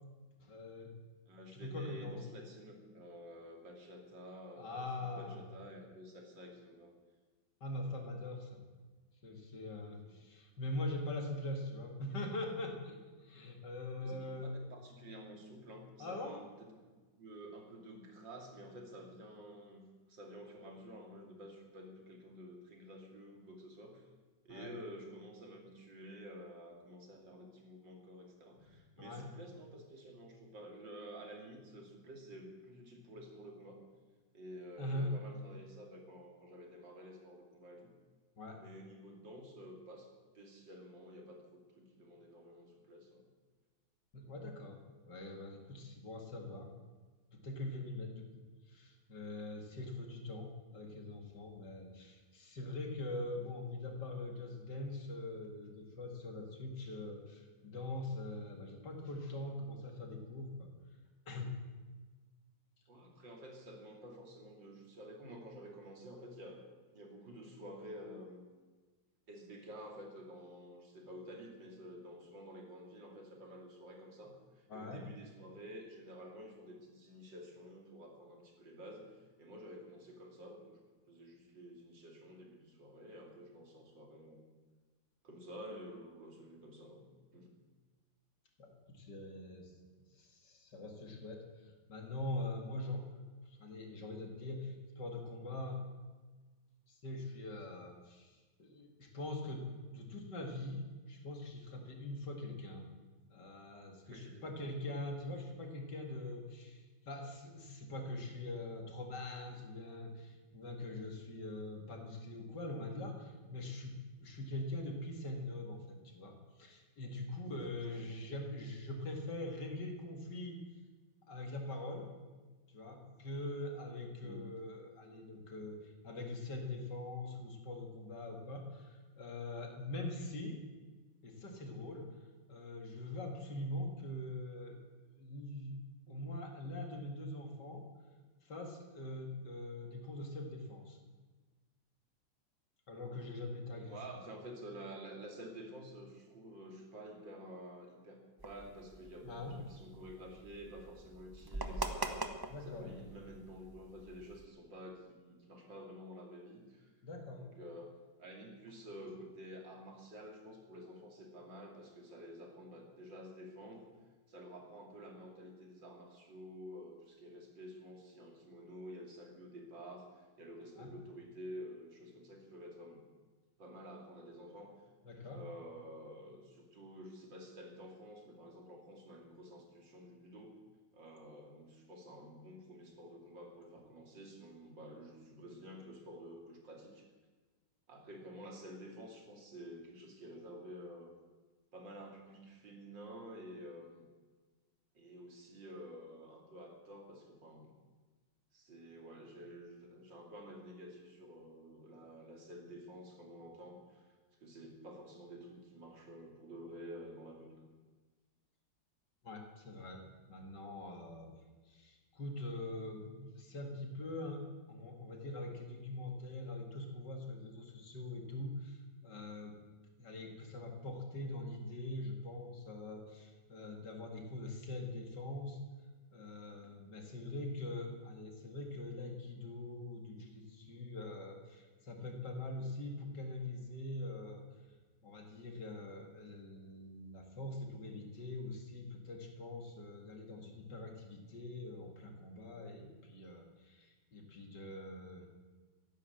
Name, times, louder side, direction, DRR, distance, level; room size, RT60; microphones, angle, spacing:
voice 1, 0.4-0.9 1.5-2.2 4.6-5.5 7.6-8.6 9.2-14.6 16.0-16.4 24.5-24.7 28.6-28.7 29.0-29.3 34.8-35.2 38.4-38.6 44.1-44.8 45.1-46.7 47.3-48.3 48.7-60.7 61.3-61.5 74.7-75.1 88.6-89.7 90.1-95.8 96.9-102.8 103.3-120.6 121.3-122.1 122.7-130.6 131.2-132.2 132.5-134.8 135.2-135.8 136.1-137.8 138.4-141.0 142.9-144.0 149.2-149.6 152.5-152.9 157.0-157.4 170.8-170.9 175.0-175.4 209.2-211.3 211.7-218.8 219.0-219.5 220.0-225.6 226.1-234.4 235.0-245.3, left 2 dB, 65° left, 3 dB, 2.7 m, -43 dB
voice 2, 1.3-6.9 14.0-19.8 20.1-24.0 24.4-33.8 34.3-38.0 38.6-43.3 62.9-66.6 66.9-68.4 69.3-80.8 81.1-84.6 85.2-87.1 87.3-87.6 104.0-104.4 108.1-108.2 117.3-117.6 117.9-118.1 124.2-124.5 143.7-156.9 157.4-163.9 164.3-173.0 173.6-174.7 175.3-180.6 180.9-187.1 187.9-191.1 191.7-194.1 194.9-197.7 198.5-204.1 204.4-207.6, equal, 70° right, 2 dB, 3.3 m, -51 dB
sound 1, 148.4-154.5, right 1 dB, 20° right, 0.7 m, -44 dB
14.5 x 11.5 x 7.9 m, 1.3 s
omnidirectional pair, 2.0 m